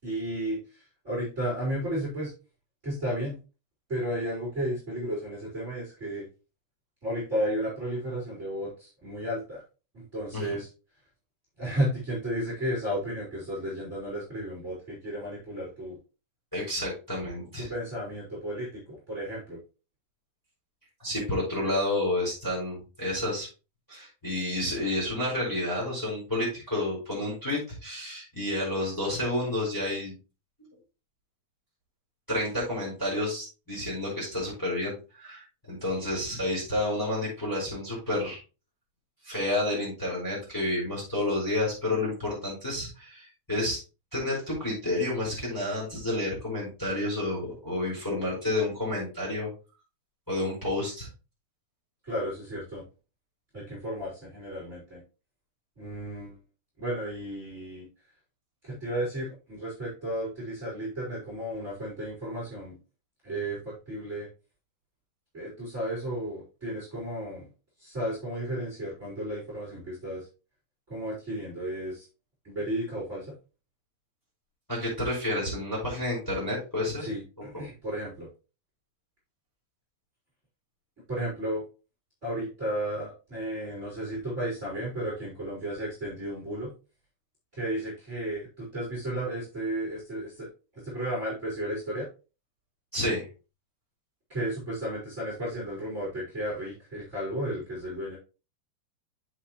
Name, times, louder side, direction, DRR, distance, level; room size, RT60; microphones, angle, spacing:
voice 1, 0.0-2.3 2.8-3.4 3.9-6.2 7.0-9.6 9.9-10.7 11.6-16.0 17.6-19.6 52.0-52.8 53.5-55.0 55.8-56.4 56.8-57.8 58.6-62.8 63.2-64.3 65.3-67.5 67.8-70.3 70.9-72.0 72.4-73.2 77.0-78.3 81.1-81.6 82.2-86.7 87.5-90.5 90.8-92.1 94.3-98.2, right 1 dB, 20° right, -6 dB, 4.5 m, -33 dB
voice 2, 16.5-17.7 21.0-23.5 23.9-30.1 32.3-38.4 39.2-43.8 44.1-49.5 50.3-51.1 74.7-77.0 77.5-77.6 92.9-93.3, left 1 dB, 5° left, -6 dB, 5.0 m, -30 dB
8.2 x 7.5 x 3.0 m, 0.32 s
omnidirectional pair, 4.4 m